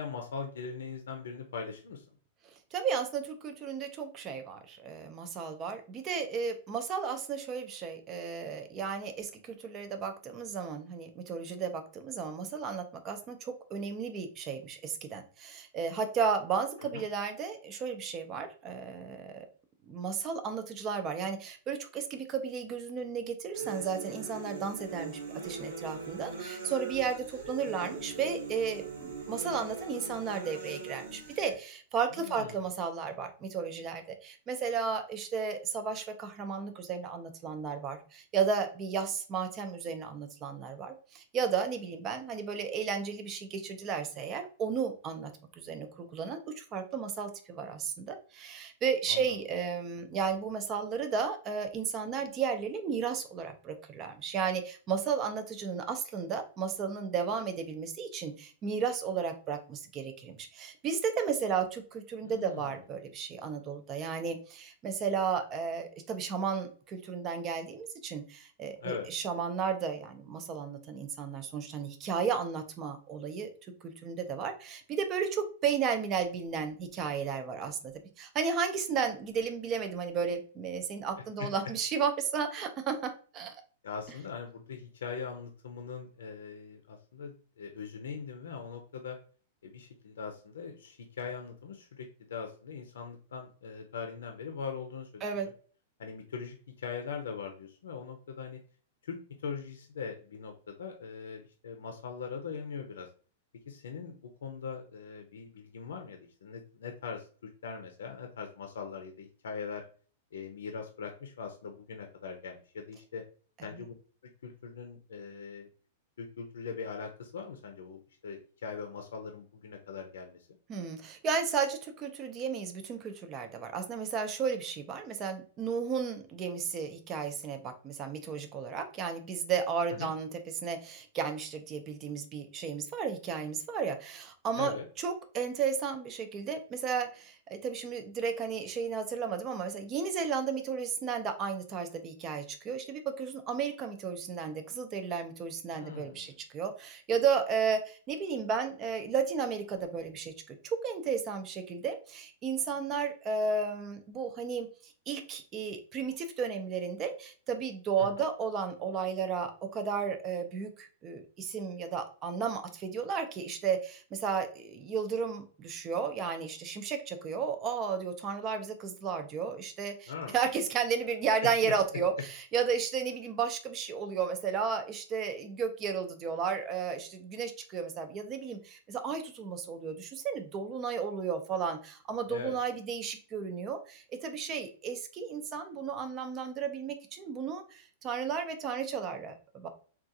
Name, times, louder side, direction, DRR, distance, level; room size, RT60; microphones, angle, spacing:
voice 1, 0.0-2.0 16.8-17.0 32.1-32.7 49.1-49.3 62.2-62.8 68.8-69.1 81.4-81.5 83.8-89.2 89.6-95.2 96.0-98.6 99.0-103.1 103.7-109.8 110.3-113.2 113.6-113.9 114.4-115.7 116.2-120.4 130.0-130.1 134.6-134.9 145.7-146.4 158.0-158.3 170.1-170.4 171.4-172.0 182.3-182.6, left 6 dB, 90° left, 4 dB, 0.6 m, -41 dB
voice 2, 2.7-19.5 19.9-73.5 73.8-83.6 95.2-95.5 113.6-113.7 120.7-130.3 130.6-154.7 155.1-189.7, right 6 dB, 25° right, 6 dB, 0.5 m, -33 dB
sound 1, 23.5-31.5, right 5 dB, 75° right, 1.2 m, -40 dB
3.7 x 2.4 x 2.6 m, 0.40 s
hypercardioid pair, 145°, 0 cm